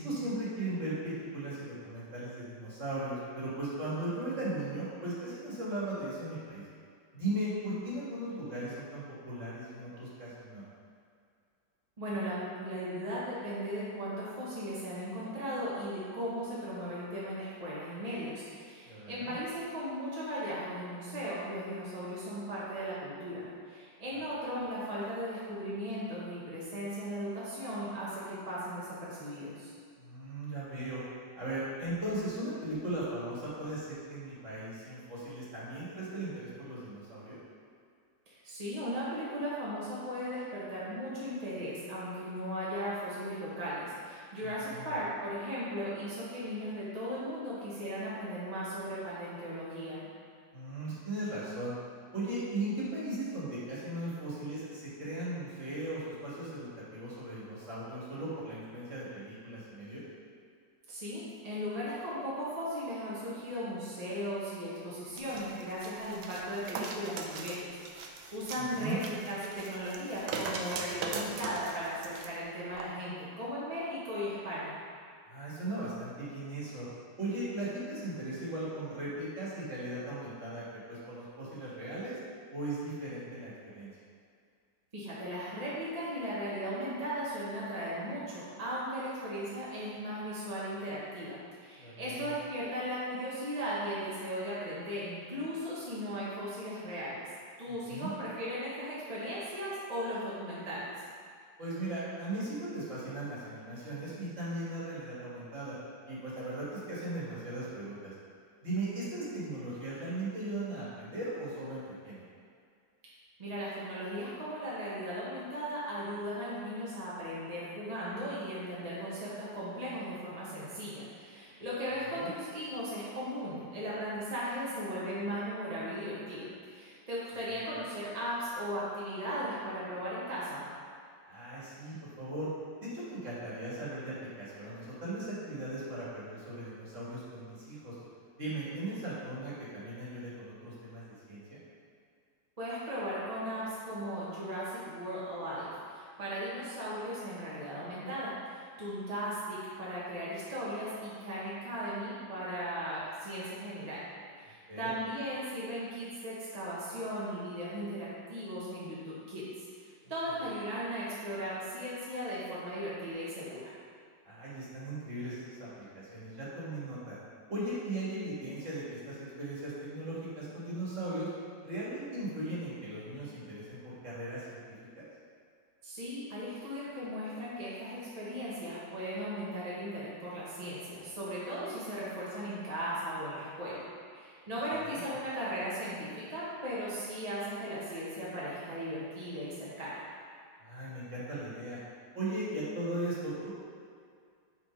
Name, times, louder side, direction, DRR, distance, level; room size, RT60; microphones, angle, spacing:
voice 1, 0.0-6.6 7.1-10.6 18.8-19.4 24.1-24.2 30.0-31.0 31.3-37.4 44.4-45.0 50.5-51.7 52.1-60.0 68.5-69.0 75.2-76.9 77.2-82.2 82.5-83.9 91.8-92.3 97.7-98.1 101.6-105.8 106.1-108.1 108.6-112.2 122.0-122.3 131.3-132.5 132.8-137.9 138.4-141.6 154.7-154.9 164.3-167.2 167.5-171.3 171.6-174.6 175.0-175.1 190.6-191.8 192.1-193.5, right 1 dB, 45° right, -8 dB, 2.0 m, -38 dB
voice 2, 12.0-29.7 38.3-50.1 60.9-74.8 84.9-97.3 97.6-100.9 113.4-130.7 142.6-154.0 154.5-159.5 159.8-163.7 175.8-183.8 184.1-190.0, equal, 25° right, -8 dB, 1.0 m, -37 dB
sound 1, 65.2-72.3 72.7-72.8, right 4 dB, 75° right, 1.2 m, -40 dB
6.1 x 4.1 x 5.0 m, 2.2 s
omnidirectional pair, 2.0 m